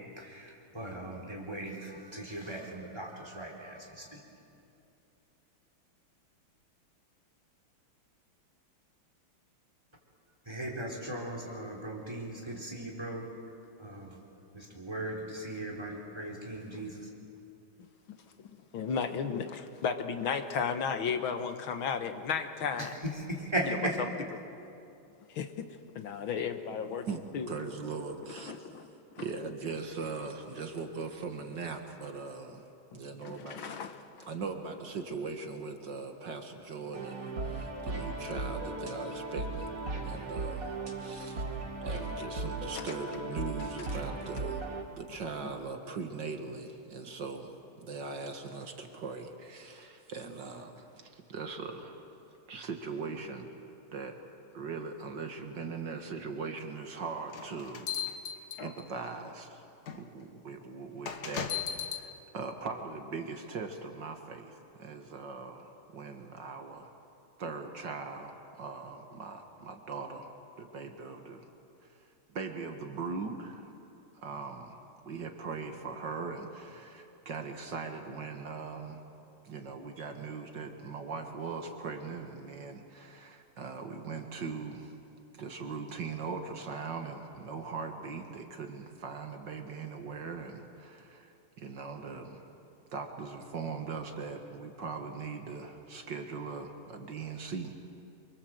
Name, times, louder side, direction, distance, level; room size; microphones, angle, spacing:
voice 1, 0.2-4.2 10.4-13.3 13.8-14.2 14.5-17.1 22.8-24.0, right 1 dB, 10° right, 4.2 m, -38 dB
voice 2, 18.7-22.9 23.6-23.8 25.3-27.1 27.3-27.5 28.4-28.9 29.1-29.3 32.9-34.3 42.8-42.9, left 6 dB, 75° left, 2.1 m, -34 dB
voice 3, 27.1-28.7 29.2-33.6 34.3-39.8 40.0-41.4 41.8-44.7 45.0-52.0 52.5-53.5 53.9-54.2 54.5-58.1 58.6-59.6 59.9-61.5 61.8-66.9 67.4-70.3 70.6-71.5 71.8-73.7 74.2-74.8 75.0-79.0 79.4-85.0 85.3-92.4 92.9-97.8, right 4 dB, 60° right, 2.2 m, -40 dB
sound 1, 36.9-44.8, right 3 dB, 40° right, 2.7 m, -37 dB
sound 2, 57.3-59.1 59.9-60.0 61.1-62.1, left 8 dB, 50° left, 1.7 m, -36 dB
28.0 x 24.5 x 7.9 m
omnidirectional pair, 2.3 m